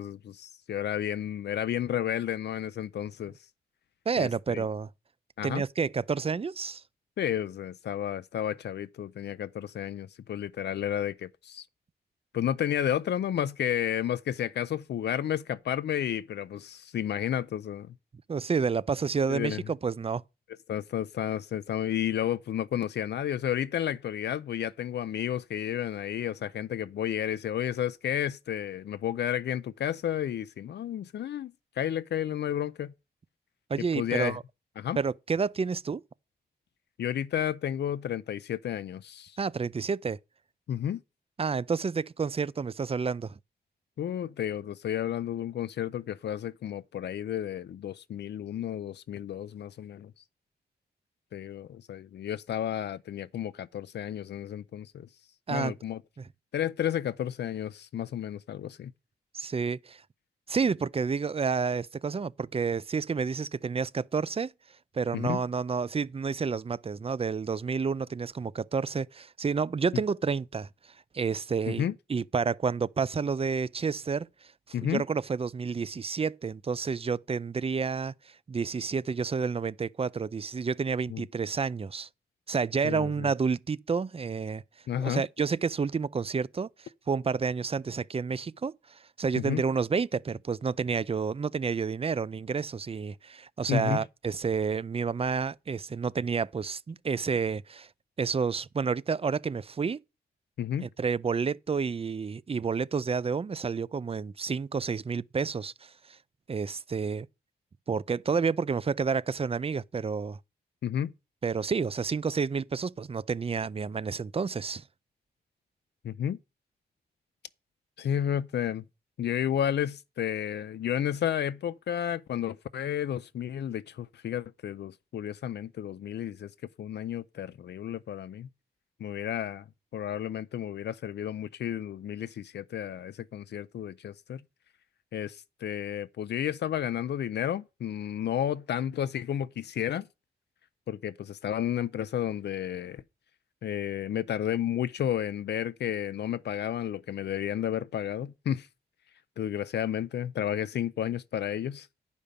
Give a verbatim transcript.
pues yo era bien, era bien rebelde, ¿no? En ese entonces. Bueno, Este, pero ajá. ¿tenías que catorce años? Sí, o sea, estaba, estaba chavito, tenía catorce años y pues literal era de que pues, pues no tenía de otra, ¿no? Más que, más que si acaso fugarme, escaparme y, pero pues imagínate, o sea, Pues sí, de La Paz a Ciudad de eh, México, pues no. está, está, está, está- está- y luego pues no conocía a nadie, o sea, ahorita en la actualidad pues ya tengo amigos que llevan ahí, o sea, gente que puedo llegar y decir, oye, ¿sabes qué? Este, me puedo quedar aquí en tu casa y si no, dice, ah, cáile, cáile, no hay bronca. Y Oye, y pues ya, pero, ajá. pero ¿qué edad tienes tú? Yo ahorita tengo treinta y siete años. Ah, treinta y siete. Ujú. Ah, entonces, ¿de qué concierto me estás hablando? Uh, te digo, te estoy hablando de un concierto que fue hace como por ahí de, del dos mil uno, dos mil dos más o menos. Te digo, o sea, yo estaba, tenía como catorce años en ese entonces. Ah, Bueno, como eh, tres trece catorce años, más o menos, algo así. sí. Sí, porque digo, ah, este, ¿cómo se llama? Porque sí es que me dices que tenías catorce, pero Ujú, no, no, no, sí, no hice los mates, ¿no? Del dos mil uno tenías como catorce. Sí, no, yo tengo treinta. Este, y, ujú, y para cuando pasa lo de Chester, fu- yo ujú, recuerdo fue dos mil diecisiete, entonces yo tendría diecisiete. Yo soy del noventa y cuatro, diecisiete, yo tenía ujú. veintitrés años. O sea, ya Sí, era un sí. adultito. eh, o Ajá. sea, yo sé que su último concierto fue un par de años antes aquí en México. O sea, yo tendría Ujú, unos veinte, pero pues no tenía yo, no tenía yo dinero ni ingresos y, o ujú, sea, este, mi mamá, este, no tenía pues ese, esos, bueno, ahorita, ahora que me fui, ujú. entre boleto y, y boletos de A D O me salió como en cinco o seis mil pesos, este, porque, todavía porque me fui a quedar a casa de una amiga, pero, Ujú, pero sí, o sea, cinco o seis mil pesos pues no tenía mi mamá en ese entonces. ujú. Sí, fíjate, yo igual, este, yo en esa época, cuando fue dos mil, de hecho, fíjate, dos, curiosamente, dos mil dieciséis, que fue un año terrible para mí, me hubiera, probablemente me hubiera servido mucho ir en dos mil diecisiete a ese concierto de Chester. Este, pues yo ya estaba ganando dinero, no tanto así como quisiera, porque pues estaba en una empresa donde eh, me tardé mucho en ver que no me pagaban lo que me deberían de haber pagado. Desgraciadamente, trabajé cinco años para ellos.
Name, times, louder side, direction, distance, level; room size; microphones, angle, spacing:
voice 1, 0.0-3.3 4.2-4.6 5.4-5.6 7.2-11.6 12.3-17.9 19.3-19.6 20.7-32.9 33.9-34.4 34.8-35.0 37.0-39.4 40.7-41.0 44.0-50.1 51.3-55.1 55.5-56.0 56.5-58.9 65.1-65.4 71.7-71.9 74.7-75.0 81.1-81.2 82.8-83.3 84.9-85.2 89.4-89.6 93.7-94.0 100.6-100.9 110.8-111.1 116.0-116.4 118.0-118.8 119.2-126.5 126.8-128.5 129.0-129.6 129.9-134.4 135.1-140.1 140.9-143.0 143.6-148.7 149.4-151.9, left 10 dB, 85° left, 0.4 m, -32 dB
voice 2, 4.1-4.9 5.4-6.8 18.3-20.2 33.7-34.4 35.0-36.0 39.4-40.2 41.4-43.4 55.5-55.7 56.2-56.3 59.3-60.0 60.5-64.5 64.9-70.7 71.1-71.8 72.1-74.3 74.8-82.1 82.5-84.6 85.0-97.9 98.2-100.0 100.8-106.2 106.5-107.3 107.9-110.4 111.4-114.8, right 5 dB, 35° right, 0.5 m, -30 dB
10.0 x 5.3 x 6.6 m
cardioid pair, 55°, 17 cm